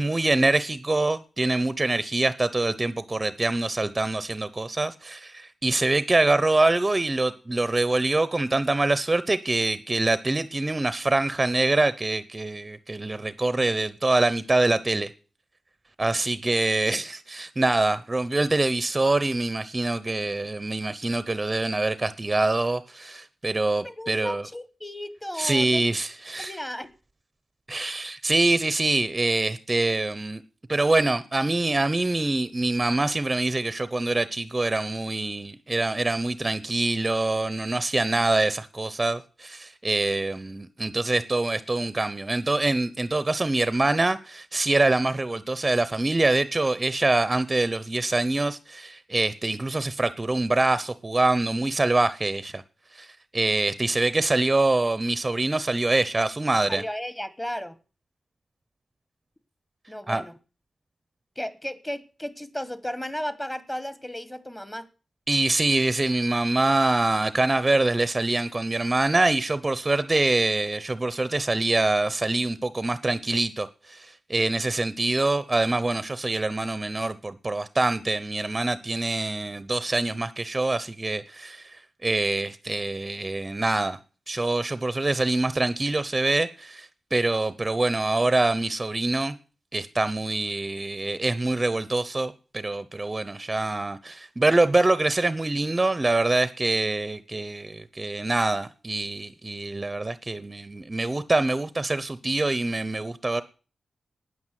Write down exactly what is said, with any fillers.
muy enérgico, tiene mucha energía, está todo el tiempo correteando, saltando, haciendo cosas. Y se ve que agarró algo y lo, lo revolvió con tanta mala suerte que, que la tele tiene una franja negra que, que, que le recorre de toda la mitad de la tele. Así que nada, rompió el televisor y me imagino que me imagino que lo deben haber castigado, pero Pero es tan pero chiquito, no sí, puedo hablar. sí, sí, sí, este, mm, pero bueno, a mí a mí mi, mi mamá siempre me dice que yo cuando era chico era muy era, era muy tranquilo, no, no hacía nada de esas cosas. eh, entonces es todo, es todo un cambio. En, to- en, en todo caso, mi hermana sí era la más revoltosa de la familia. De hecho, ella antes de los diez años, este, incluso se fracturó un brazo jugando, muy salvaje ella. Eh, Este, y se ve que salió, mi sobrino salió ella, a su Salió madre. a ella, claro. No, Ah, bueno. Qué, qué, qué, qué chistoso. Tu hermana va a pagar todas las que le hizo a tu mamá. y sí, dice mi mamá, canas verdes le salían con mi hermana y yo por suerte, yo por suerte salía, salí un poco más tranquilito eh, en ese sentido. Además, bueno, yo soy el hermano menor por, por bastante. Mi hermana tiene doce años más que yo, así que Eh, este, eh, nada, yo, yo por suerte salí más tranquilo, se ve, pero, pero bueno, ahora mi sobrino está muy, eh, es muy revoltoso, pero, pero bueno, ya verlo, verlo crecer es muy lindo, la verdad es que, que, que nada, y, y la verdad es que me, me gusta, me gusta ser su tío y me, me gusta ver.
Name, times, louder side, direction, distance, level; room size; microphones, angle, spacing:
voice 1, 0.0-15.1 16.0-24.5 25.4-26.5 27.7-30.4 30.7-52.6 52.9-53.1 53.3-56.8 60.1-60.2 65.3-81.8 82.0-84.0 84.3-89.3 89.7-103.4, right 2 dB, 20° right, 0.7 m, -25 dB
voice 2, 23.8-25.9 26.4-26.9 56.7-57.7 59.9-60.3 61.4-64.9, equal, 10° left, 1.1 m, -34 dB
12.5 x 9.6 x 7.5 m
wide cardioid pair, 140°, 0 cm